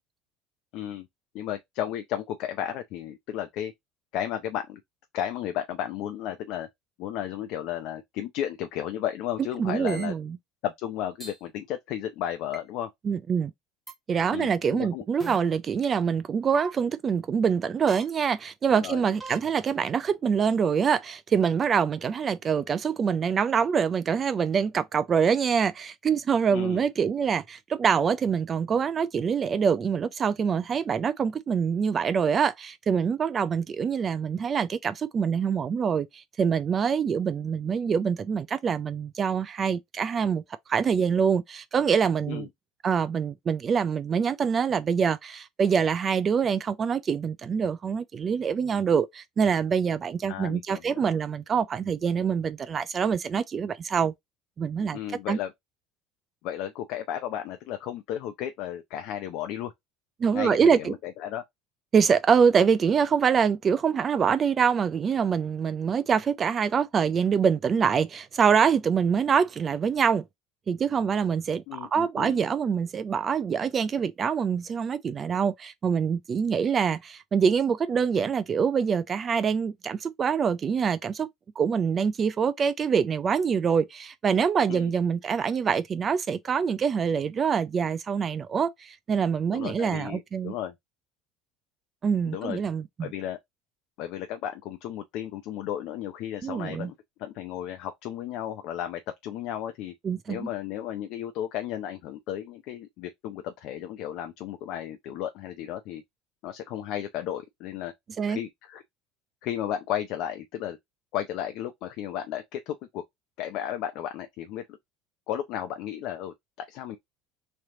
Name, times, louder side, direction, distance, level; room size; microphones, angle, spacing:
voice 1, 0.7-1.1 1.3-3.7 4.1-4.8 5.1-6.7 7.0-10.1 10.6-12.9 14.3-15.0 18.7-19.0 26.5-26.8 42.3-42.5 50.3-51.0 54.9-55.5 56.4-59.7 60.3-61.4 71.7-72.4 84.7-84.9 89.5-90.7 92.2-92.6 93.0-93.4 94.0-99.9 100.3-106.0 106.4-107.9 108.3-108.8 109.4-110.8 111.1-113.0 113.4-114.8 115.3-117.0, left 11 dB, 60° left, 0.6 m, -34 dB
voice 2, 9.6-10.4 13.0-13.5 14.1-40.4 40.7-42.5 42.8-54.1 54.6-55.0 55.3-55.4 60.2-60.9 61.9-70.3 70.7-81.3 81.6-90.5 92.0-93.1 96.4-96.9 100.0-100.5 108.2-108.4, right 6 dB, 30° right, 0.4 m, -25 dB
sound 1, 9.9-10.1 11.2-11.4 12.5-12.7 13.9-14.0 15.2-15.4 16.5-16.7 17.9-18.0 19.2-19.4, right 3 dB, 10° right, 1.0 m, -39 dB
3.3 x 2.9 x 3.7 m
cardioid pair, 140°, 0 cm